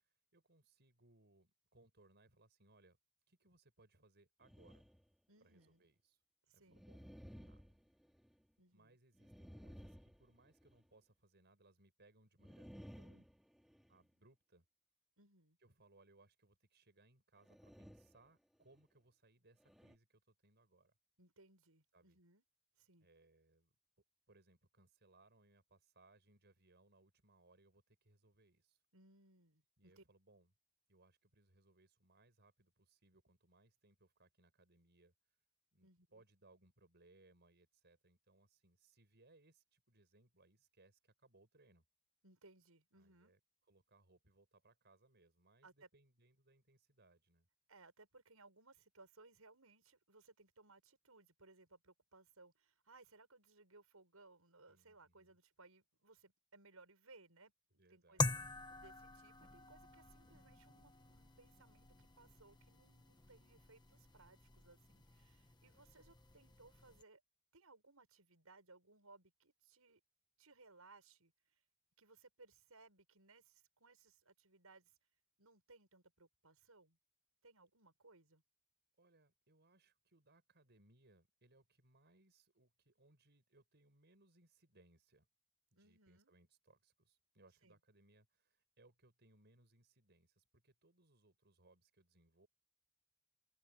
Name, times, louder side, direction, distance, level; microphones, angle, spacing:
voice 1, 0.0-3.0 3.3-4.9 5.4-6.2 6.5-7.0 7.4-7.6 8.7-12.7 13.0-13.3 13.9-14.6 15.6-20.9 21.9-22.2 23.0-23.7 24.3-28.8 29.8-30.5 30.9-35.1 35.7-41.9 43.0-43.4 43.7-47.5 54.7-55.4 57.7-58.4 79.0-85.3 85.7-92.5, right 2 dB, 55° right, 5.7 m, -70 dB
sound 1, 4.4-5.1 5.6-5.7 6.7-8.5 9.1-10.9 12.4-14.1 17.4-18.3 18.7-18.8 19.6-20.0, equal, ahead, 4.6 m, -58 dB
voice 2, 5.3-5.8 6.5-6.8 8.6-9.0 15.2-15.6 21.2-22.4 22.8-23.1 28.9-30.0 35.8-36.2 42.2-43.3 45.6-45.9 47.7-58.3 58.8-67.2 67.5-70.0 70.4-71.3 72.0-75.0 75.4-77.0 77.4-78.4 85.8-86.3 87.6-87.8, right 3 dB, 80° right, 7.1 m, -65 dB
sound 2, 58.2-67.0, left 3 dB, 20° left, 1.5 m, -46 dB
head